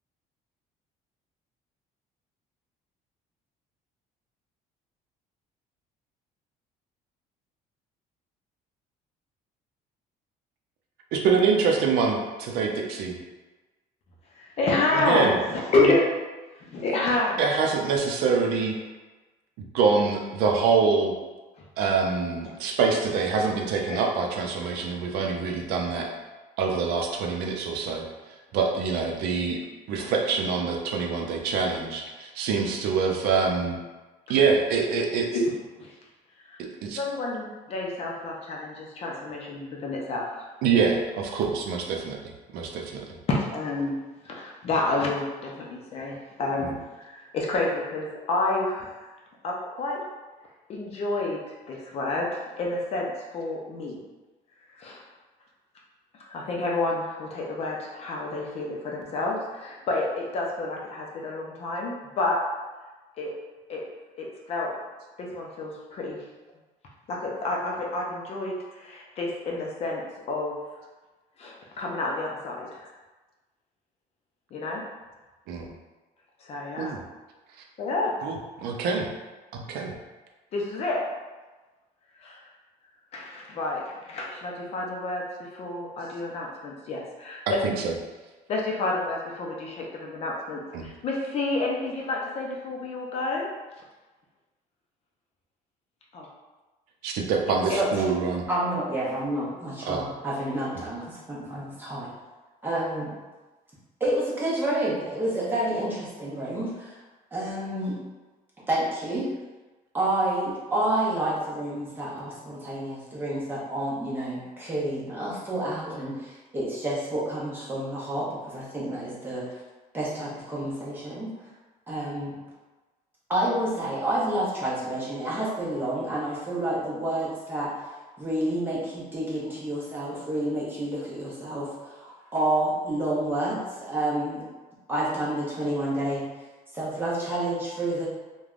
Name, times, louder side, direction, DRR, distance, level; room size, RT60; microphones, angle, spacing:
voice 1, 11.1-13.2 14.9-15.4 17.4-18.8 19.7-21.1 21.8-26.1 26.6-28.0 28.5-29.6 29.9-33.8 34.3-35.3 36.8-37.0 40.6-42.2 42.5-43.0 46.6-46.8 75.5-75.7 76.8-77.0 78.2-79.1 79.5-79.9 87.6-87.9 90.7-90.9 97.0-98.4 99.9-100.0 100.8-100.9, right 5 dB, 85° right, 1 dB, 0.5 m, -25 dB
voice 2, 14.4-16.0 16.6-17.4 23.9-24.0 30.0-30.1 35.3-35.4 35.8-35.9 36.4-36.6 37.0-40.4 43.3-44.0 44.2-46.7 47.0-49.1 49.4-50.0 50.7-51.4 51.7-52.3 52.6-54.0 54.8-55.0 56.3-62.4 63.2-63.3 63.7-63.8 64.2-64.7 65.2-66.2 67.1-70.6 71.4-72.9 74.5-74.8 76.4-77.0 77.8-78.1 80.5-81.0 82.2-82.4 83.1-87.6 88.5-93.5 96.1-96.3 97.7-97.8, left 2 dB, 40° left, -2 dB, 0.5 m, -29 dB
voice 3, 97.8-98.1 98.5-102.1 102.6-103.1 104.0-107.0 107.3-108.0 108.7-109.3 109.9-119.6 119.9-121.3 121.9-122.3 123.3-127.7 128.2-134.5 134.9-136.2 136.7-138.1, right 1 dB, 15° right, -6 dB, 0.7 m, -29 dB
3.3 x 2.2 x 2.4 m, 1.2 s
cardioid pair, 165°, 16 cm